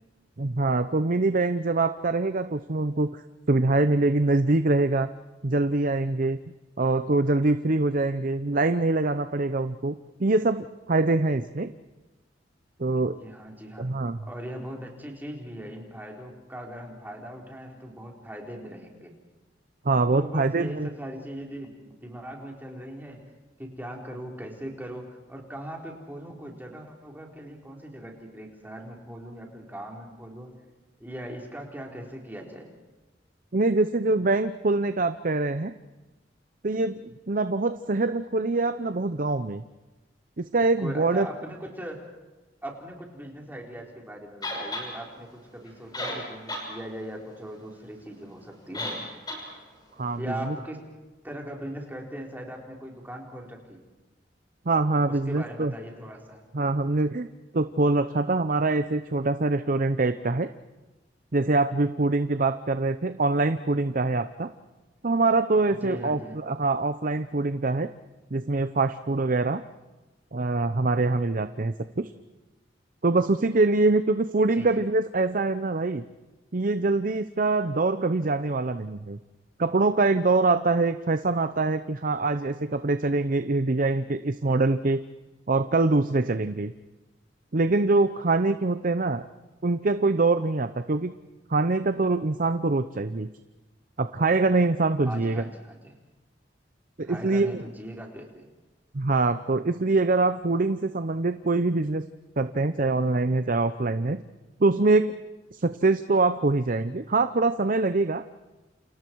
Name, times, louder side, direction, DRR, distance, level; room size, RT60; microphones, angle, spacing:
voice 1, 0.4-3.1 3.5-5.1 5.4-6.4 6.8-9.9 10.2-11.7 12.8-13.2 13.8-14.3 19.8-20.9 33.5-35.7 36.6-37.0 37.3-39.6 40.4-41.3 50.0-50.5 54.7-55.7 56.5-57.3 57.5-60.5 61.3-64.5 65.0-67.9 68.3-69.6 70.3-72.1 73.0-76.0 76.5-79.2 79.6-85.0 85.5-86.7 87.5-89.3 89.6-91.1 91.5-93.3 94.0-95.4 97.0-97.6 98.9-102.0 102.4-104.2 104.6-105.1 105.5-108.2, right 3 dB, 45° right, 11 dB, 0.7 m, -24 dB
voice 2, 13.2-13.9 14.3-19.1 20.1-23.2 23.6-30.5 31.0-32.7 40.8-42.2 42.6-49.0 50.2-50.8 51.2-53.8 55.1-56.4 65.8-66.4 74.4-74.7 95.0-95.9 97.0-98.5, equal, 10° right, 0 dB, 4.2 m, -39 dB
sound 1, 44.4-44.9 45.7-45.8 45.9-46.7 47.0-47.1 48.7-49.0 49.3-49.4, left 1 dB, 20° left, 6.3 m, -32 dB
29.0 x 29.0 x 4.7 m, 1.1 s
head